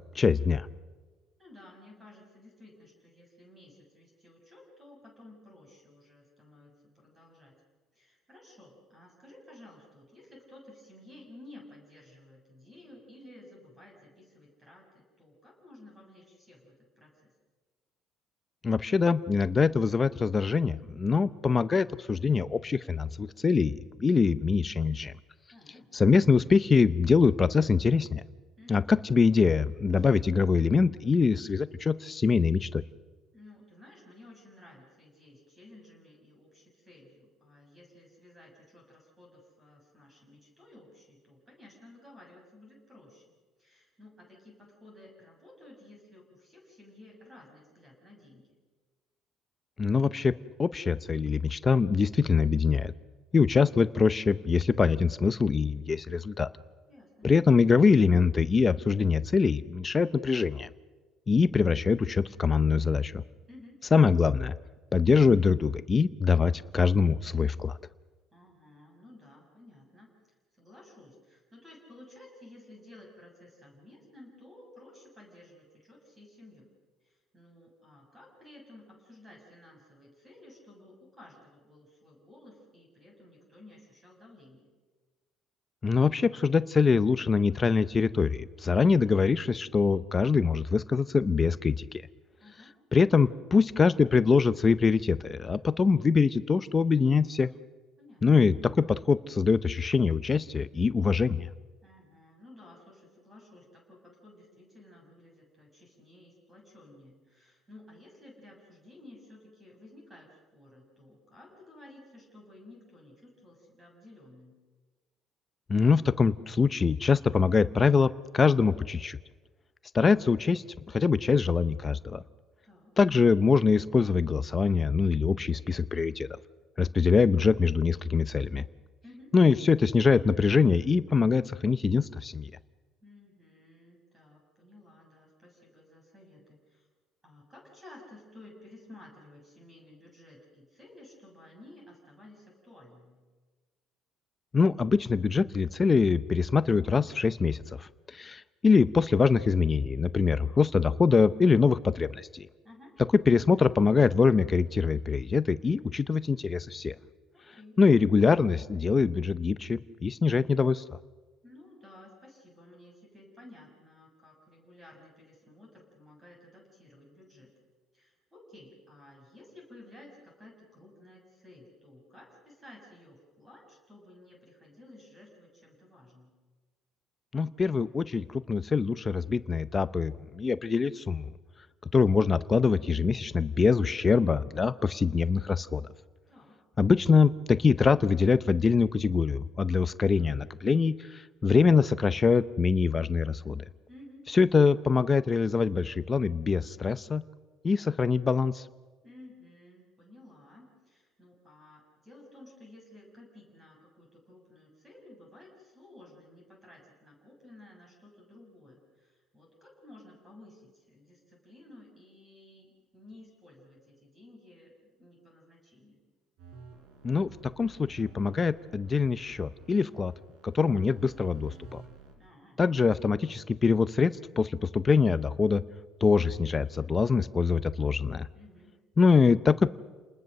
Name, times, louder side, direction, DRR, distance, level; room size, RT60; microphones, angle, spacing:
voice 1, 0.2-0.7 18.6-25.1 25.9-28.2 28.7-32.8 49.8-52.9 53.3-56.5 57.2-60.7 61.3-63.2 63.9-64.5 64.9-67.7 85.8-91.8 92.9-97.5 98.2-101.5 115.7-119.2 119.9-120.6 120.9-122.2 123.0-126.3 126.8-128.6 129.3-132.5 144.5-147.6 148.2-152.5 153.1-156.9 157.8-160.8 177.3-181.3 181.9-185.9 186.8-190.9 191.4-193.6 194.3-197.2 197.6-198.6 217.0-220.1 220.4-221.8 222.6-225.6 226.0-228.3 229.0-229.7, left 5 dB, 20° left, 14 dB, 0.6 m, -24 dB
voice 2, 1.4-7.5 7.9-17.3 25.5-25.9 28.6-28.9 33.3-43.3 43.6-48.5 56.9-57.3 63.5-63.8 68.3-76.7 77.0-84.7 92.4-92.7 98.0-98.2 101.8-114.6 122.6-122.9 129.0-129.4 133.0-136.9 137.2-143.2 152.6-153.0 157.3-157.8 161.4-167.5 167.9-176.3 186.3-186.6 193.9-194.3 199.0-216.0 222.1-222.6 228.3-228.7, left 1 dB, 15° right, 1 dB, 6.7 m, -54 dB
sound 1, 216.4-222.1, right 4 dB, 80° right, 4.1 m, -51 dB
29.5 x 20.0 x 6.5 m, 1.3 s
cardioid pair, 170°, 0 cm